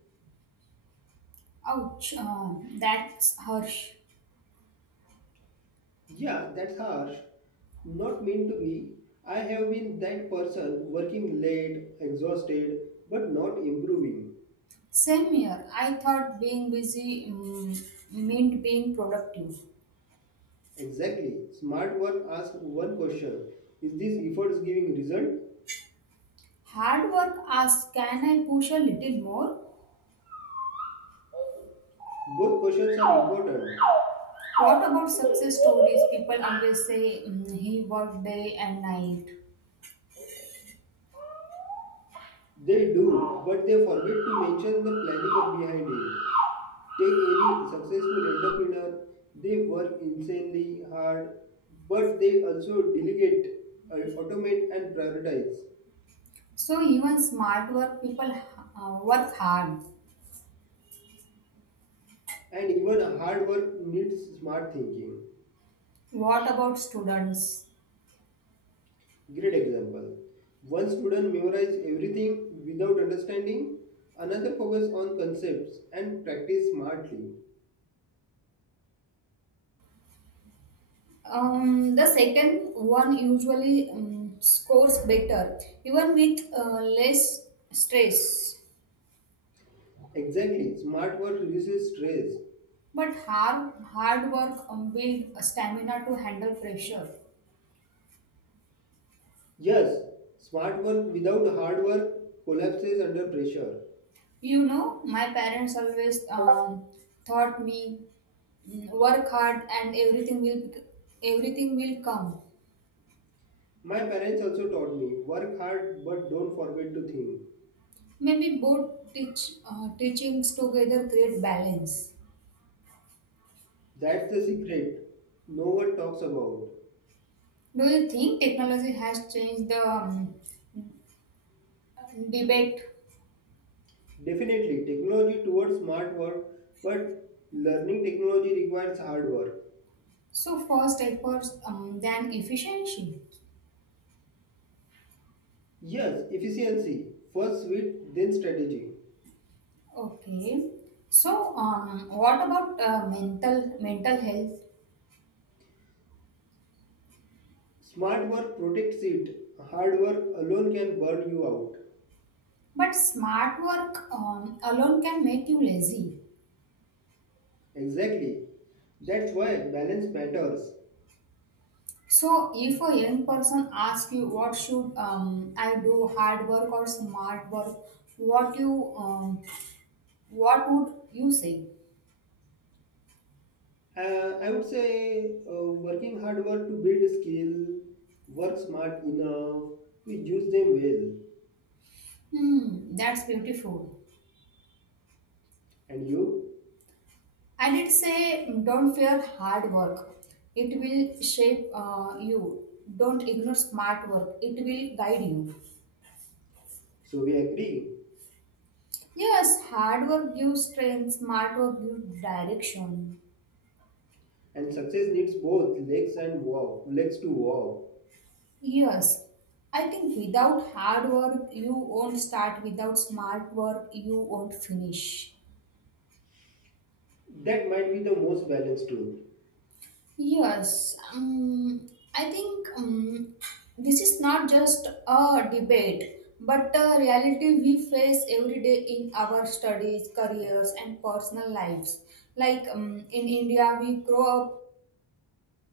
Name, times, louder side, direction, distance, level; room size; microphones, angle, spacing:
voice 1, 1.6-3.9 14.9-19.6 25.7-25.8 26.7-29.6 34.6-39.2 40.3-40.7 42.1-42.3 56.6-59.8 62.3-62.4 66.1-67.6 81.2-87.4 87.7-88.6 90.0-90.1 92.9-97.1 104.4-106.8 107.3-108.0 108.6-110.8 111.2-112.4 118.2-122.0 127.7-130.3 130.7-131.0 132.0-132.9 140.3-143.2 149.9-150.8 151.1-154.6 162.8-166.2 172.1-177.8 178.2-179.7 180.3-181.7 192.3-193.9 197.6-200.1 200.6-202.6 202.9-205.5 209.2-213.1 218.6-219.2 219.7-225.3 230.2-236.1 236.4-242.0 242.4-244.6, right 5 dB, 45° right, 1.1 m, -26 dB
voice 2, 6.1-7.2 7.8-9.0 9.2-14.3 20.8-23.4 23.8-25.4 32.3-33.9 42.6-46.2 47.0-49.0 49.3-51.4 51.7-53.5 53.9-55.5 62.5-65.2 69.3-70.2 70.6-73.8 74.2-75.7 75.9-77.3 90.1-92.4 99.6-100.1 100.5-103.8 113.8-117.4 124.0-125.0 125.5-126.7 134.2-136.5 136.8-137.2 137.5-139.5 145.8-147.1 147.3-148.9 158.0-161.7 167.7-168.5 169.0-170.7 184.0-187.9 188.3-189.7 190.1-191.2 195.9-196.4 207.1-207.9 214.5-217.8 227.3-229.2, equal, 15° right, 2.5 m, -28 dB
sound 1, 30.3-31.0 31.3-31.6 32.0-36.8 40.2-40.3 41.2-41.8 42.1-42.2 42.7-42.8 43.1-43.4 43.9-48.5, right 4 dB, 75° right, 3.1 m, -26 dB
12.0 x 5.2 x 3.6 m
wide cardioid pair, 145°, 47 cm